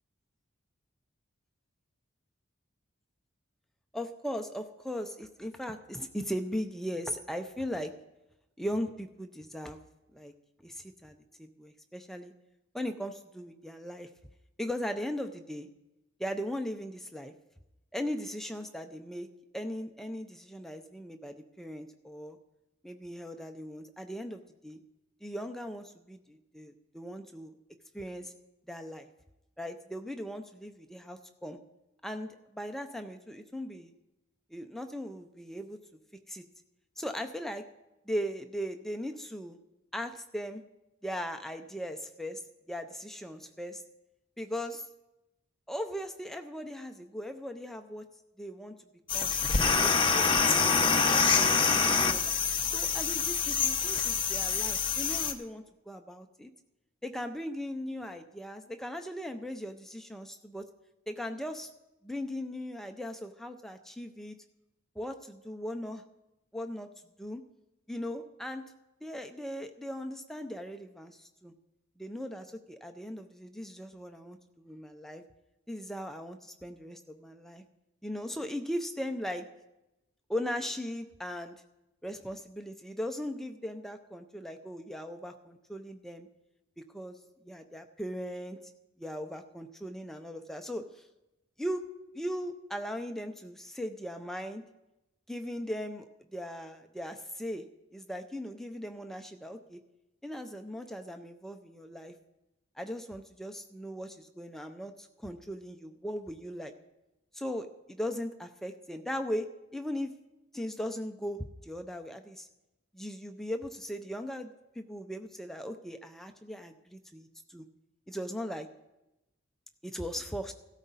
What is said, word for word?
Of course, of course. It's in fact it's it's a big yes. I feel like young people deserve like a seat at the table, especially when it comes to do with their life. Because at the end of the day, they are the one living this life. Any decisions that they make, any any decision that is being made by the parents or maybe elderly ones, at the end of the day, the younger ones will be the, the, the one to experience that life, right? They'll be the one to live with the outcome. And by that time, it, will, it won't be, it- nothing will be able to fix it. So I feel like they, they, they need to ask them their ideas first, their decisions first, because obviously everybody has a goal, everybody have what they want to become, so as it is, this is their life. They know how they want to go about it. They can bring in new ideas. They can actually embrace your decisions too, but they can just bring in new ideas of how to achieve it, what to do, what not, what not to do. You know, and they they they understand their relevance too. They know that okay, at the end of the day, this is just what I want to do with my life. This is how I want to spend the rest of my life. You know, so it gives them like ownership and responsibility. It doesn't give them that control, like, oh, you are over controlling them because you are their parents, you are over controlling and all of that. So you you allowing them to say their mind, giving them their their say is like, you know, giving them ownership that okay, in as much as I'm involved in your life, I just want to just know what is going on. I'm not controlling you. What will you like? So it doesn't affect them that way. Even if things doesn't go the other way, at least you you'll be able to say, the younger people will be able to say that okay, I actually agree to it too. It was not like it was forced.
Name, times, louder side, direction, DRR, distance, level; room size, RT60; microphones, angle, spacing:
voice 1, 3.9-7.9 8.6-9.8 10.1-10.3 10.6-12.3 12.7-14.1 14.6-15.7 16.2-17.3 17.9-19.3 19.5-22.4 22.8-24.8 25.2-27.5 27.9-28.3 28.7-29.1 29.6-31.6 32.0-33.9 34.5-35.8 36.3-36.4 37.0-37.6 38.1-39.6 39.9-40.6 41.0-43.8 44.4-44.9 45.7-48.0 48.4-48.8 49.1-49.4 49.8-52.3 52.7-56.5 57.0-60.7 61.1-61.7 62.0-64.4 65.0-66.0 66.5-66.9 67.2-67.4 67.9-68.6 69.0-71.5 72.0-75.2 75.7-77.6 78.0-79.5 80.3-81.5 82.0-86.3 86.9-87.2 87.4-88.6 89.0-91.0 91.6-91.9 92.1-94.6 95.3-96.0 96.3-97.6 97.9-99.8 100.2-102.1 102.8-106.7 107.3-110.1 110.5-112.5 112.9-114.5 114.7-117.7 118.1-118.7 119.8-120.5, equal, ahead, 5 dB, 0.5 m, -38 dB
sound 1, 49.1-55.3, left 5 dB, 25° left, 0.8 m, -26 dB
16.0 x 13.0 x 4.1 m, 0.97 s
head